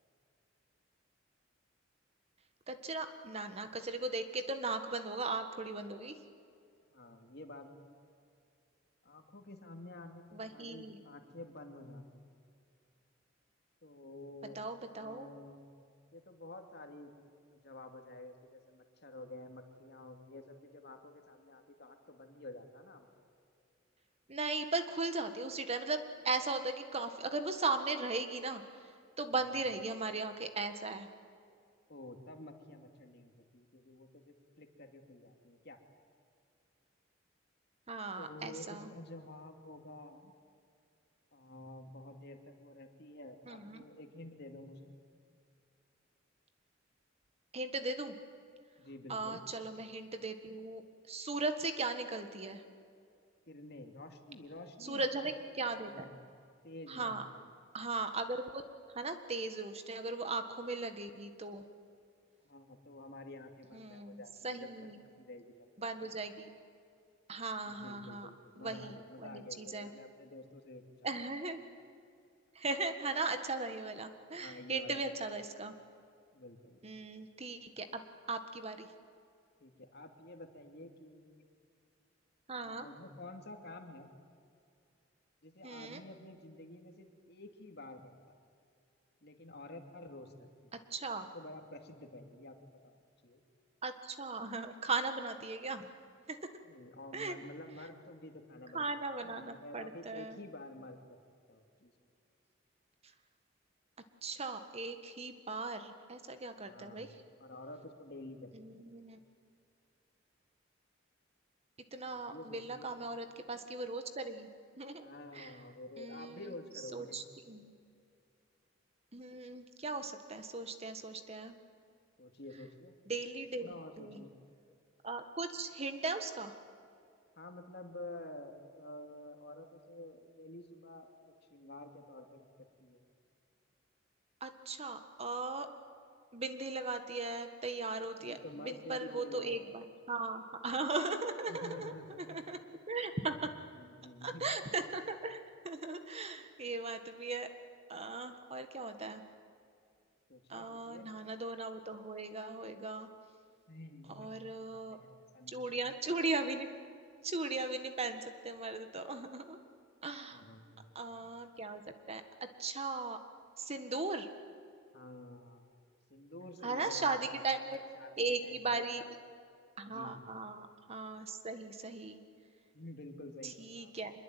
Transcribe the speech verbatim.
कचरा ना ना, कचरे को देख के तो नाक बंद होगा, आँख थोड़ी बंद होगी। हाँ ये बात भी है। आंखों के सामने आके वही। तुम्हारी आंखें बंद हो जाती हैं। तो बताओ बताओ। हम्म, ये तो बहुत सारी जवाब हो जाएगा कि जैसे मच्छर हो गए, मक्खियाँ हो गई, ये सब भी जब आंखों के सामने आती तो आंख तो बंद ही हो जाता ना हमारा। नहीं, पर खुल जाती है उसी टाइम, मतलब ऐसा होता है कि काफी अगर वो सामने रहेगी ना तो बंद ही रहेगी हाँ। हमारी आंखें, ऐसा है। ओ तब मक्खियाँ मच्छर नहीं होती क्योंकि वो तो फिर क्लिक करके खुल जाती हैं क्या। तो हाँ ऐसा। इसका जवाब होगा आ, बहुत देर तक वो रहती है। हम्म। आप एक हिंट दे दो मुझे। हिंट दे दूं? जी आ, बिल्कुल। चलो मैं हिंट देती हूँ। सूरज से क्या निकलती है? किरणें, रोशनी, रोशनी सूरज हमें क्या देता है? तेज हाँ। रोशनी। हाँ अगर वो, है ना, तेज रोशनी अगर वो आंखों में लगेगी तो। हाँ तो हमारी आंखें बंद हो हम्म, जाती हैं जब तक सही। बंदी रहेगी तब तक। बंद हो जाएगी। हाँ हाँ बिल्कुल हाँ। बिल्कुल, मजा वही मजा आ वही गया, चीज चलो है। मैं अपने दोस्तों से भी पूछा करूंगा। है ना, अच्छा था ये वाला। हाँ ये हिंट वाला भी अच्छा अच्छा था था। इसका। बिल्कुल। हम्म, ठीक है, अब आपकी बारी। ठीक है, आप ये बताइए कि अ, हाँ। वो कौन सा काम है जिसे हम्म। आदमी अपनी जिंदगी में सिर्फ एक ही बार करता है लेकिन औरत हर रोज करती है। अच्छा। ये तो बड़ा प्रसिद्ध पहेली है, आपको पता होना चाहिए। अच्छा। खाना बनाती है क्या? नहीं, और मर्द मतलब मर्द तो भी तो खाना बनाते खाना हैं ना, बनाना मगर अभी पड़ता एक है। ही बार मर्द कर सकते हो चीज को। अच्छा, एक ही बार ऐसा क्या करता है भाई? हाँ और औरत उसको डेली कर सकती है। हम्म, इतना सोचिए बेला सोचिए। काम है औरत के पास कि वो रोज करेगी? हाँ वो रोज, आप भी हम्म, रोज करोगे लेकिन। सोचती हूँ। हम्म, क्या हो सकता है, सोचते हैं सोचते हैं। सोचिए सोचिए। डेली थोड़ा और डेली। सोचिए। कुछ हिंट है उसका? हाँ मतलब अ, औरत उसे डेली सुबह एक श्रृंगार के तौर पे करती है। अच्छा। आ, बिंदी लगाती है, तैयार होती है, वो तो मर्द बिन पर डेली वो तो करेगा एक ना। बार। हाँ जी। ये बात भी है। आ, और क्या होता है? आ, सोचिए सोचिए। नहाना धोना वो तो होएगा होएगा। नहीं नहीं, मर्द और नहीं नहाते हैं, ऐसा नहीं है। चूड़ियां चूड़ियां भी नहीं, चूड़ियां भी नहीं पहन सकते मर्द तो। नहीं नहीं आ, क्या हो सकता है? अच्छा, सिंदूर। हाँ सिंदूर है सही ना, जवाब शादी के टाइम पे है, शादी के एक ही टाइम पे। बारी। जी हाँ हाँ हाँ, सही सही। बिल्कुल सही जवाब। ठीक है।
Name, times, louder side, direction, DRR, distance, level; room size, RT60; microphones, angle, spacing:
voice 1, 2.7-6.1 10.3-11.0 14.5-15.3 24.3-26.0 26.2-28.6 29.2-31.1 37.9-38.9 43.5-43.8 47.5-48.1 49.1-50.8 51.1-52.6 54.8-56.0 56.9-57.2 57.7-58.6 58.9-61.6 63.7-65.0 65.8-66.5 67.3-68.3 68.6-69.9 71.0-71.6 72.5-75.7 76.8-78.9 82.5-82.9 85.6-86.0 90.9-91.3 93.8-95.9 96.3-96.4 97.1-97.4 98.7-100.4 104.2-107.1 108.5-109.2 111.9-114.5 114.8-115.0 115.3-115.5 116.0-116.5 116.9-117.7 119.1-121.5 123.1-124.2 125.0-126.5 134.4-135.7 136.3-138.4 138.6-141.9 142.2-142.6 142.9-143.3 144.2-147.5 147.9-149.2 150.5-153.1 154.2-155.0 155.5-156.7 157.2-159.6 160.0-160.4 160.9-161.8 162.1-163.2 163.6-164.3 166.6-167.6 168.2-169.0 169.8-172.2 173.4-174.1, right 3 dB, 35° right, 8 dB, 1.6 m, -38 dB
voice 2, 6.9-7.9 9.0-12.3 13.8-14.6 14.9-15.7 16.1-17.1 17.5-23.1 29.3-29.6 31.9-35.8 38.2-40.3 41.3-45.0 48.8-49.4 53.5-55.3 55.6-56.3 56.6-57.2 62.4-64.7 65.0-65.5 66.0-66.1 67.6-71.1 74.3-75.0 76.3-76.8 79.6-81.4 82.6-84.1 85.4-88.3 89.2-90.7 91.2-93.0 93.2-93.4 96.7-101.2 101.5-101.9 106.7-107.1 107.4-108.8 112.1-113.0 115.0-117.2 122.2-123.0 123.5-124.3 127.4-131.1 131.5-132.5 132.8-133.0 138.2-139.8 141.5-142.4 143.7-144.5 150.3-151.1 153.7-155.7 160.3-160.9 161.2-161.3 164.9-165.8 166.1-169.2 169.8-170.3 172.7-173.9, left 2 dB, 60° left, 5 dB, 2.6 m, -50 dB
25.0 x 22.0 x 9.2 m, 2.4 s
head